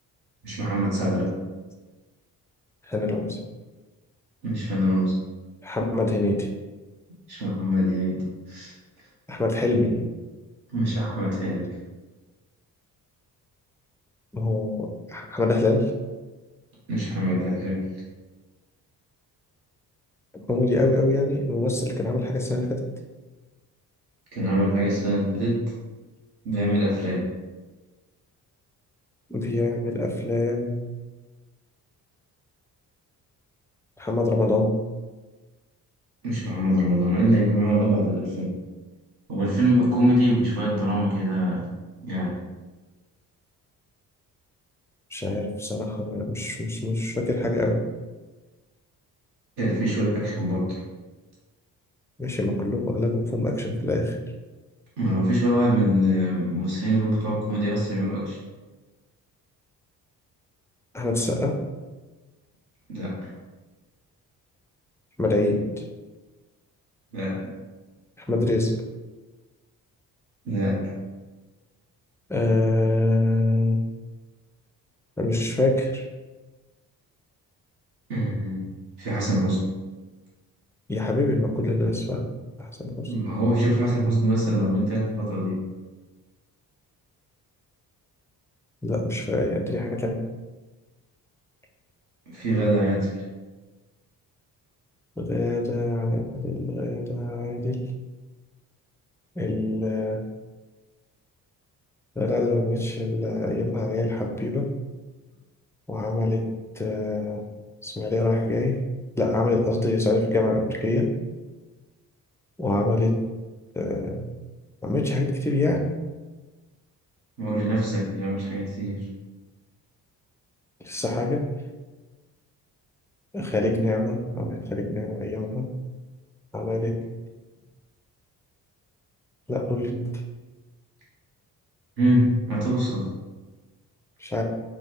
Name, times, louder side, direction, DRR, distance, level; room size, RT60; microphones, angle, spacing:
voice 1, 0.4-1.4 4.4-5.2 7.3-8.7 10.7-11.7 16.9-17.9 24.3-25.7 26.4-27.3 36.2-38.6 39.3-41.7 42.0-42.4 49.6-50.7 55.0-58.4 62.9-63.3 67.1-67.5 70.4-70.9 78.1-78.7 79.0-79.7 82.9-85.6 92.3-93.2 117.4-119.1 132.0-133.1, equal, 50° right, -6 dB, 1.3 m, -24 dB
voice 2, 2.8-3.4 5.6-6.5 9.3-10.0 14.3-15.9 20.3-22.9 29.3-30.8 34.0-34.8 45.1-47.8 52.2-54.2 60.9-61.6 65.2-65.8 68.3-68.7 72.3-73.8 75.2-76.1 80.9-82.2 82.6-83.1 88.8-90.2 95.2-97.9 99.4-100.2 102.2-104.7 105.9-106.5 106.8-107.4 107.8-108.8 109.2-111.1 112.6-113.2 113.7-114.2 114.8-115.9 120.8-121.4 123.3-125.7 126.5-127.0 129.5-130.1 134.2-134.4, left 2 dB, 5° left, 2 dB, 0.5 m, -25 dB
4.7 x 2.2 x 3.7 m, 1.2 s
figure-of-eight pair, 40°, 50 cm